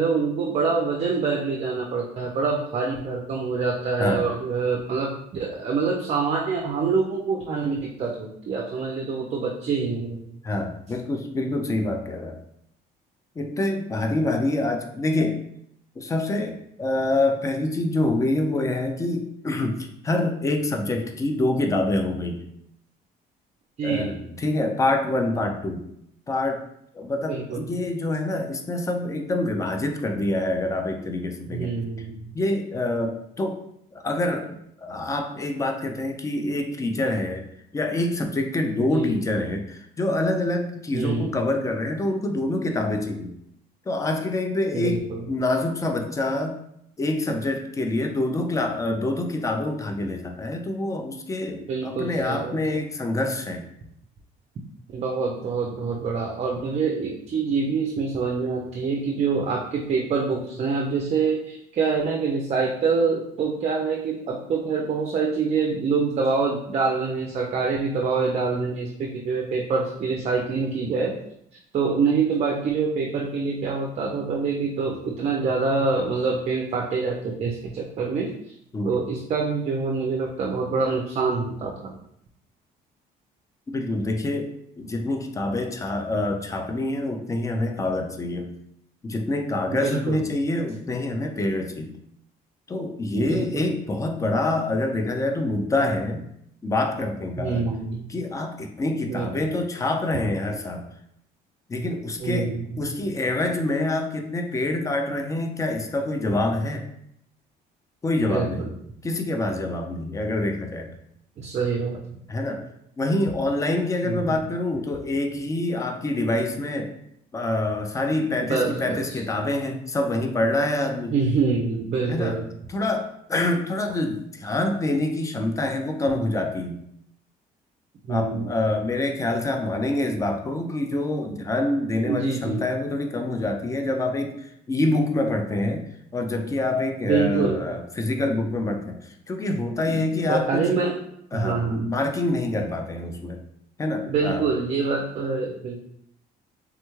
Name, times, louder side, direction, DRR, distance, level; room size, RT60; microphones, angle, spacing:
voice 1, 0.0-10.2 23.8-24.1 27.3-27.6 31.5-32.3 38.9-39.3 40.9-41.4 44.7-45.2 51.7-52.6 54.9-71.1 71.7-78.3 78.8-81.9 89.7-90.2 93.1-93.7 97.4-98.1 99.1-99.4 101.8-101.9 102.2-102.7 108.3-108.5 111.4-112.2 114.0-114.3 118.4-119.2 121.1-122.4 128.1-128.5 132.0-132.6 137.0-137.6 139.9-140.0 140.3-140.9 141.3-141.9 144.1-145.8, right 4 dB, 40° right, 0 dB, 0.4 m, -25 dB
voice 2, 10.4-12.4 13.4-15.4 16.0-22.5 23.8-25.8 26.3-26.6 26.9-31.7 32.3-33.6 33.9-37.5 37.7-43.3 43.9-46.6 47.0-53.7 78.7-79.0 83.7-88.5 89.0-91.9 92.7-96.2 96.6-97.7 98.1-100.9 101.7-102.5 102.8-106.9 108.0-108.8 109.0-110.9 112.3-112.7 113.0-116.9 117.3-121.1 122.1-122.4 122.7-126.8 128.1-140.8 141.3-143.4 143.8-144.4, left 2 dB, 20° left, 5 dB, 0.4 m, -26 dB
3.5 x 2.2 x 3.0 m, 0.73 s
cardioid pair, 110°, 17 cm